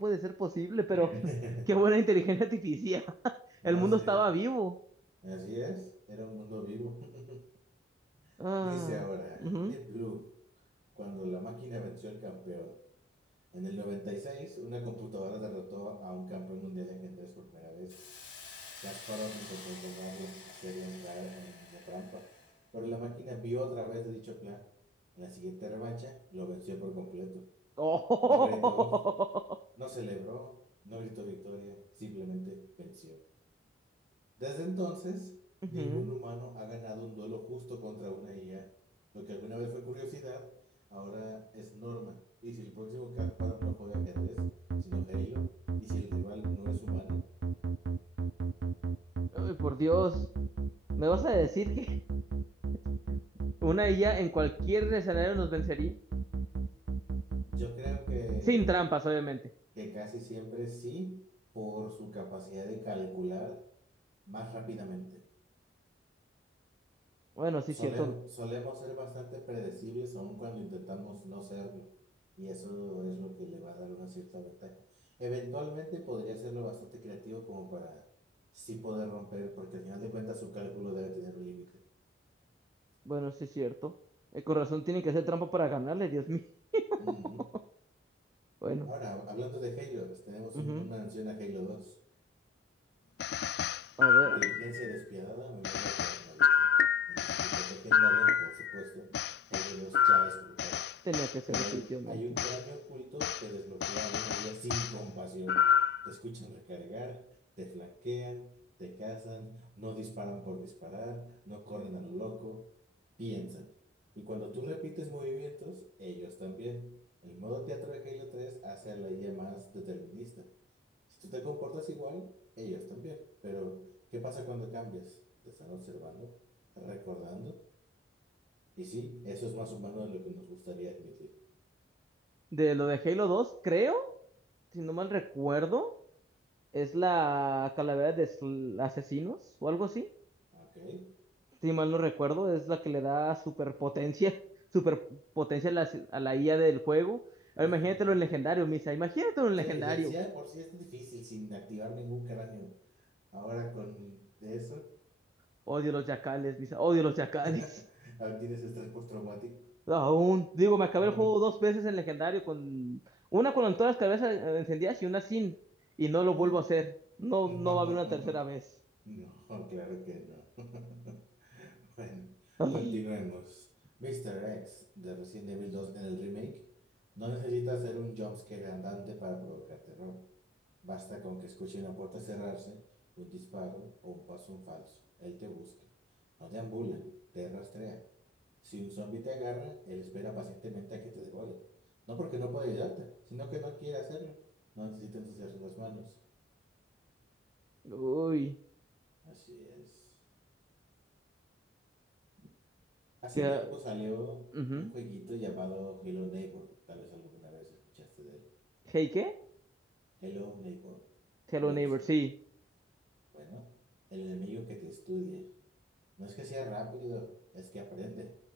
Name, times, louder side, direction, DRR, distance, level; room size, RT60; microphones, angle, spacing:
voice 1, 0.0-1.1 1.7-3.3 3.6-4.8 8.4-9.0 9.4-9.8 27.8-29.6 35.6-36.1 49.3-50.3 51.0-52.0 53.6-56.0 58.5-59.4 67.4-68.1 83.1-83.9 84.5-86.4 86.7-87.0 88.6-88.9 90.5-90.9 94.0-94.4 101.1-102.2 132.5-134.1 134.7-135.9 136.7-140.1 141.6-144.4 144.7-145.0 145.4-147.2 147.6-150.1 155.7-157.6 159.9-163.0 163.3-165.5 166.0-166.9 167.2-168.6 172.6-173.0 197.8-198.6 203.4-203.7 204.6-204.9 208.9-209.4 211.5-212.3, right 2 dB, 20° right, 10 dB, 0.3 m, -30 dB
voice 2, 0.9-1.7 3.6-4.2 5.2-7.4 8.2-10.3 11.0-12.8 13.5-18.0 18.8-22.3 22.7-24.7 25.2-27.5 28.2-29.0 29.8-30.6 30.8-33.2 34.4-35.4 35.6-38.7 39.1-40.5 40.9-44.5 44.8-45.5 45.8-47.2 57.5-58.9 59.7-61.2 61.5-63.6 64.3-65.2 67.7-71.9 72.4-78.0 78.5-81.8 87.0-87.5 88.9-91.9 94.2-96.7 97.1-99.2 99.5-100.8 101.5-105.6 106.0-107.3 107.6-108.5 108.8-112.7 113.2-113.7 114.2-117.0 117.2-120.5 121.2-122.3 122.6-125.2 125.4-126.4 126.8-127.6 128.8-131.4 140.5-141.1 147.6-147.7 148.0-148.1 149.6-152.7 153.3-154.9 157.4-159.7 161.0-161.3 166.3-166.6 167.5-168.4 169.1-173.7 174.0-176.6 177.2-180.3 180.8-182.8 183.2-185.9 186.4-188.0 188.6-191.6 192.1-194.4 194.8-196.2 199.2-200.2 203.2-204.5 204.7-208.5 210.2-211.0 211.6-211.9 213.3-213.7 214.1-215.5 216.2-218.4, equal, 40° right, -2 dB, 1.7 m, -41 dB
Hiss, 17.9-22.6, left 4 dB, 75° left, 3.7 m, -50 dB
sound 1, 43.2-58.7, right 4 dB, 80° right, 0.5 m, -33 dB
sound 2, 93.2-95.0 95.6-98.8 99.1-101.7 102.4-102.6 103.2-103.4 103.8-104.9 105.5-106.1, left 8 dB, 60° left, 0.3 m, -28 dB
15.0 x 5.9 x 4.7 m, 0.64 s
head